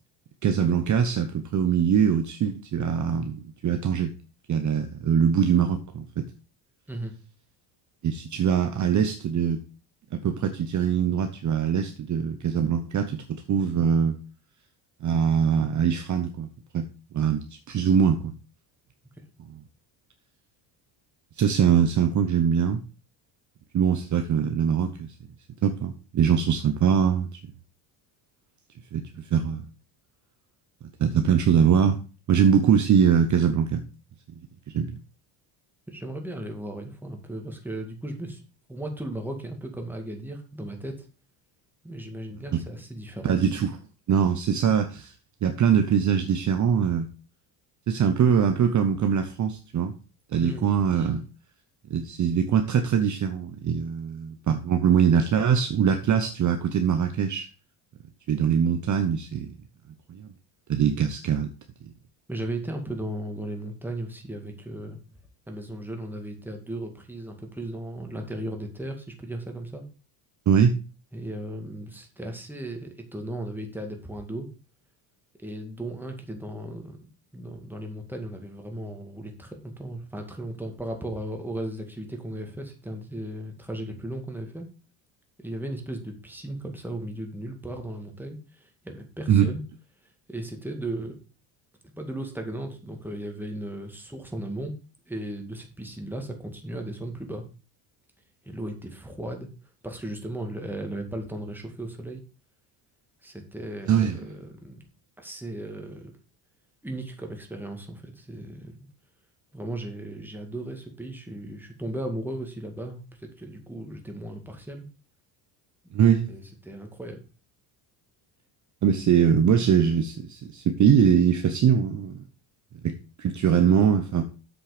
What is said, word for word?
Casablanca, c'est à peu près au milieu, au-dessus, tu as, tu as Tanger, qui est à la- euh, le bout du Maroc, quoi, en fait. Mhm. Et si tu vas à l'est de, à peu près, tu tires une ligne droite, tu vas à l'est de Casablanca, tu te retrouves euh, à, à Ifrane, quoi, à peu près. Ouais, un petit- plus ou moins, quoi. Ok. Ça, c'est un, c'est un coin que j'aime bien. Puis bon, c'est vrai que le, le Maroc, c'est c'est top, hein. Les gens sont sympas, tu, tu fais, tu peux faire, euh, t'as, t'as plein de choses à voir. Moi, j'aime beaucoup aussi euh, Casablanca. C'est que j'aime bien. J'aimerais bien aller voir une fois un peu, parce que du coup, je me suis... pour moi, tout le Maroc est un peu comme Agadir dans ma tête, mais j'imagine bien que c'est assez Pas différent. du tout. Non, c'est ça. Il y a plein de paysages différents. euh. Tu sais, c'est un peu, un peu comme, comme la France, tu vois. Tu as des Hmm. coins, euh, c'est des coins très très différents. Et, euh, par exemple, le Moyen Atlas ou l'Atlas, tu vois, à côté de Marrakech, tu es dans les montagnes, c'est incroyable. Tu as des cascades, t'as des... Mais j'avais été un peu dans, dans les montagnes aussi avec euh, la maison de jeunes. On avait été à deux reprises, un peu plus dans l'intérieur des terres, si je peux dire ça comme ça. Oui, Et euh, c'était assez étonnant. On avait été à des points d'eau, et dont un qui était dans, dans, dans les montagnes. On avait vraiment roulé très longtemps, enfin très longtemps par rapport à- au reste des activités qu'on avait fait. C'était un des trajets les plus longs qu'on avait fait. Et il y avait une espèce de piscine comme ça au milieu de nulle part dans la montagne. Il n'y avait Mhm. personne. Et c'était de, c'était pas de l'eau stagnante, donc euh, il y avait une source en amont, et de cette piscine-là, ça continuait à descendre plus bas. Et l'eau était froide, parce que justement, elle elle n'avait pas le temps de réchauffer au soleil. C'était Ah ouais. euh, assez euh, unique comme expérience, en fait. C'est... Vraiment, j'ai j'ai adoré ce pays, je suis, je suis tombé amoureux aussi là-bas. Peut-être que du coup, j'étais moins impartial, Oui. mais c'était incroyable. Ah, mais c'est, euh, moi, j'ai- j'ai- c'est- c'est- ce pays est fascinant, hein. Culturellement, enfin,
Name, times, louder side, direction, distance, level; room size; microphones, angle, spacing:
voice 1, 0.4-4.1 4.5-6.2 8.0-9.6 10.1-14.2 15.0-18.3 19.5-19.6 21.4-22.8 23.7-25.1 25.6-27.4 28.9-29.7 31.0-32.0 32.3-33.9 34.7-34.9 42.5-42.6 43.2-43.8 44.1-45.1 45.4-47.1 47.9-49.9 50.3-51.2 51.9-57.5 58.3-59.5 60.1-60.3 60.7-61.5 70.5-70.7 89.3-89.5 103.9-104.2 115.9-116.3 118.8-122.1 122.8-124.2, right 7 dB, 35° right, 0.9 m, -22 dB
voice 2, 35.9-38.4 38.7-41.1 41.8-43.4 50.4-50.7 62.3-65.0 65.5-69.8 71.1-74.5 75.4-84.7 85.4-89.6 90.3-91.2 92.0-94.7 95.1-97.4 98.4-99.5 99.8-102.2 103.2-104.8 105.2-106.1 106.8-108.9 109.5-114.8 116.0-117.2, right 1 dB, 5° right, 2.1 m, -36 dB
7.8 x 6.2 x 5.1 m
cardioid pair, 115°, 49 cm